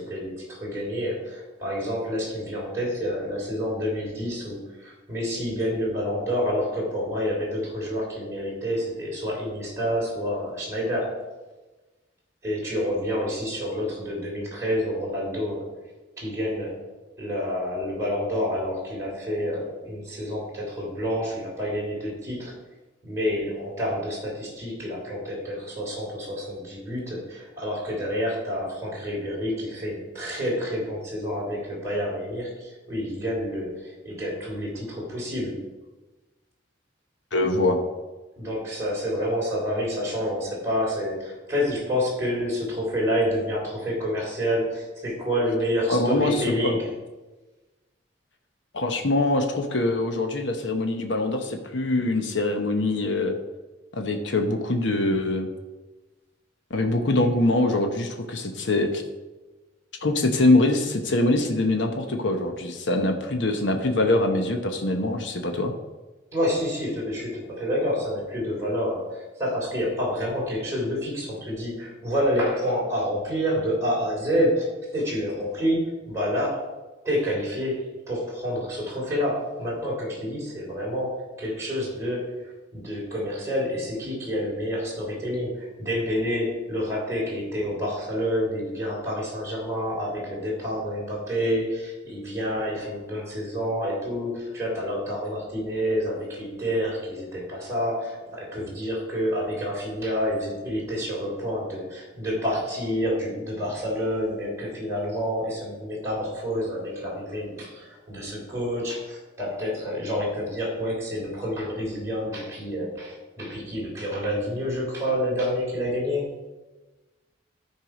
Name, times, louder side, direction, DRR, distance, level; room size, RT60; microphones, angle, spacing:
voice 1, 0.0-11.2 12.4-15.7 16.2-16.8 17.2-22.5 23.0-35.6 38.4-46.9 66.3-76.7 77.0-116.3, equal, 15° right, -5 dB, 3.5 m, -28 dB
voice 2, 37.3-37.8 45.9-46.8 48.7-53.4 53.9-55.5 56.7-59.0 60.0-65.7, left 2 dB, 75° left, 4 dB, 1.0 m, -23 dB
12.5 x 4.7 x 5.0 m, 1.2 s
head